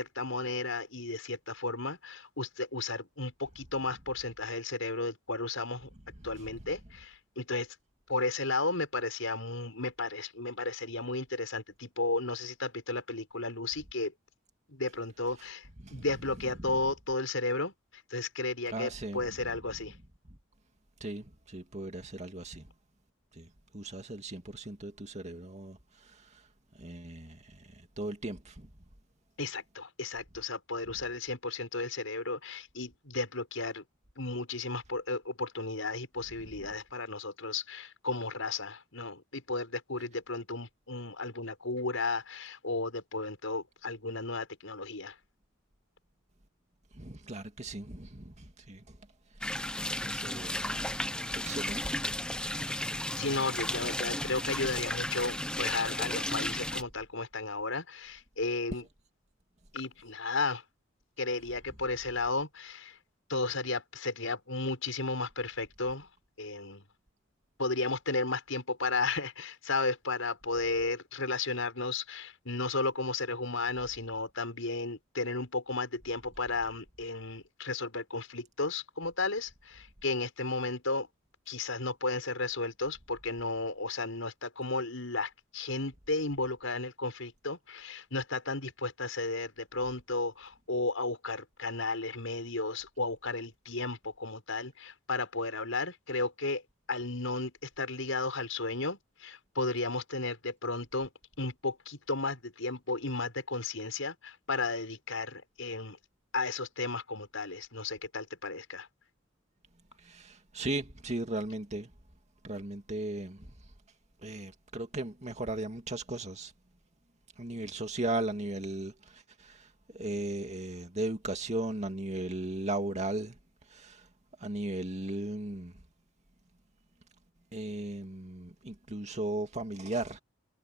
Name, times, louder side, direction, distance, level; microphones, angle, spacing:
voice 1, 0.0-5.9 6.2-7.7 8.1-14.1 14.7-15.6 15.9-17.7 18.1-19.9 29.4-33.8 34.2-45.1 53.2-58.8 59.7-60.6 61.2-62.9 63.3-66.1 66.4-66.8 67.6-81.1 81.5-96.6 96.9-101.1 101.4-106.0 106.3-108.9, left 3 dB, 85° left, 5.8 m, -34 dB
voice 2, 6.2-6.7 15.4-15.5 15.8-16.1 16.5-16.8 18.7-19.6 20.3-20.4 21.0-22.7 23.3-26.5 26.7-28.7 36.4-36.7 46.9-49.0 49.8-51.0 51.3-52.0 110.0-111.9 112.4-113.5 114.2-116.5 117.4-123.4 123.7-124.1 124.4-125.7 127.5-130.2, right 2 dB, 35° right, 2.3 m, -37 dB
sound 1, 49.4-56.8, left 1 dB, 5° left, 1.1 m, -34 dB
head